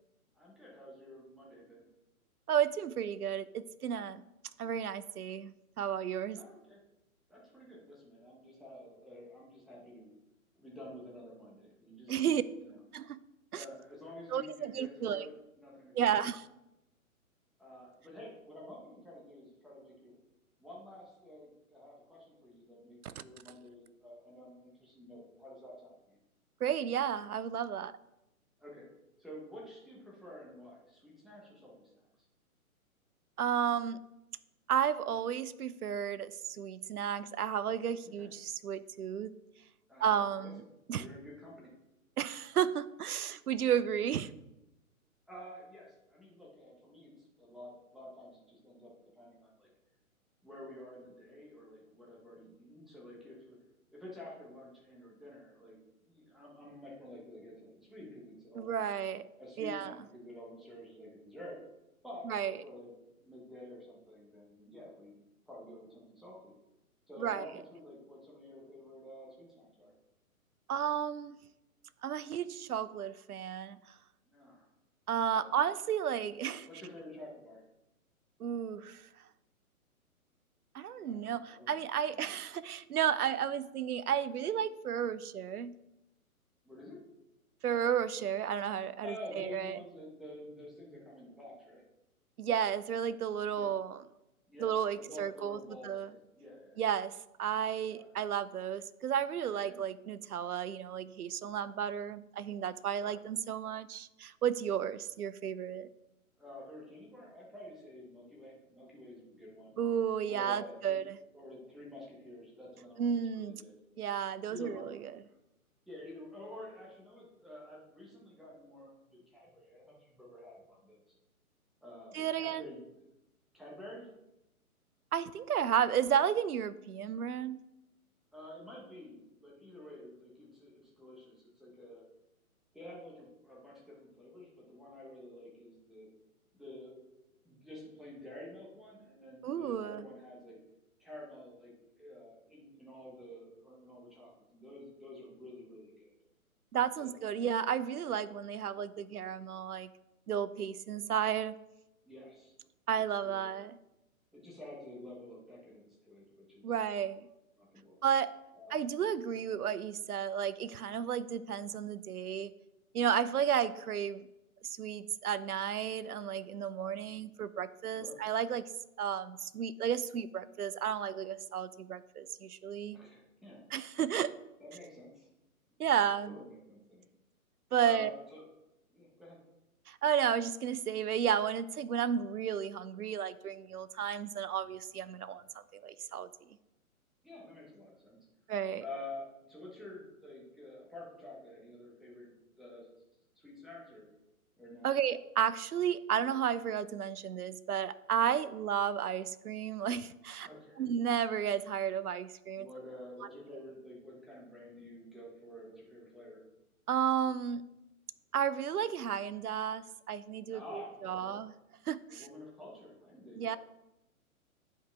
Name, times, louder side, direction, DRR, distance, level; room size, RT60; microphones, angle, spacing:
voice 1, 0.3-1.8 6.3-6.8 7.3-10.1 10.6-12.8 13.5-15.9 17.6-20.1 20.6-26.2 28.6-28.9 29.2-32.1 38.0-38.3 39.9-40.5 40.9-41.7 45.3-49.7 50.4-53.6 53.9-55.8 56.0-58.8 59.4-61.6 62.0-62.9 63.2-65.1 65.5-66.5 67.1-69.9 74.2-74.7 75.4-75.5 76.7-77.6 81.0-82.3 86.6-87.0 89.0-91.8 93.5-93.7 94.5-96.8 97.9-98.0 99.5-99.8 103.0-103.1 106.4-109.8 110.3-111.0 111.3-113.8 114.4-115.1 115.9-121.1 121.8-122.8 123.5-124.1 128.3-132.0 132.7-136.1 136.5-137.0 137.4-140.6 141.0-146.1 147.0-147.2 152.1-152.5 152.9-153.5 154.3-156.7 157.6-158.0 158.6-158.8 168.0-168.2 172.9-173.6 174.6-175.3 176.2-177.1 177.7-178.4 178.9-179.4 187.2-188.2 188.8-192.3 192.6-192.9 193.3-194.0 194.6-194.9 200.4-200.8 202.5-206.4 210.5-211.4 212.1-213.6, left 1 dB, ahead, -5 dB, 1.1 m, -50 dB
voice 2, 2.5-4.2 4.6-6.4 12.1-12.4 12.9-13.2 13.5-13.6 14.3-15.3 15.9-16.5 23.0-23.2 26.6-27.9 33.4-34.0 34.7-39.3 40.0-40.6 40.9-41.1 42.2-44.3 58.6-59.2 59.6-59.9 62.2-62.6 67.2-67.4 70.7-71.4 72.0-73.8 75.1-76.7 78.4-79.0 80.7-85.8 87.6-89.8 92.4-94.0 94.6-96.1 96.8-97.1 97.4-105.9 109.8-111.2 113.0-113.6 114.0-115.0 122.1-122.6 125.1-127.6 139.4-140.0 146.7-149.9 150.3-151.5 152.9-153.8 156.6-157.3 158.0-158.3 158.7-162.5 162.9-164.3 164.6-168.7 169.0-173.0 173.7-174.4 175.8-176.4 177.7-178.1 179.9-186.3 188.5-188.8 194.8-200.5 200.8-202.7 206.9-207.7 208.3-211.5 211.9-212.2 213.4-213.6, right 9 dB, 80° right, 16 dB, 0.6 m, -33 dB
9.9 x 4.9 x 3.5 m, 0.91 s
hypercardioid pair, 140°, 44 cm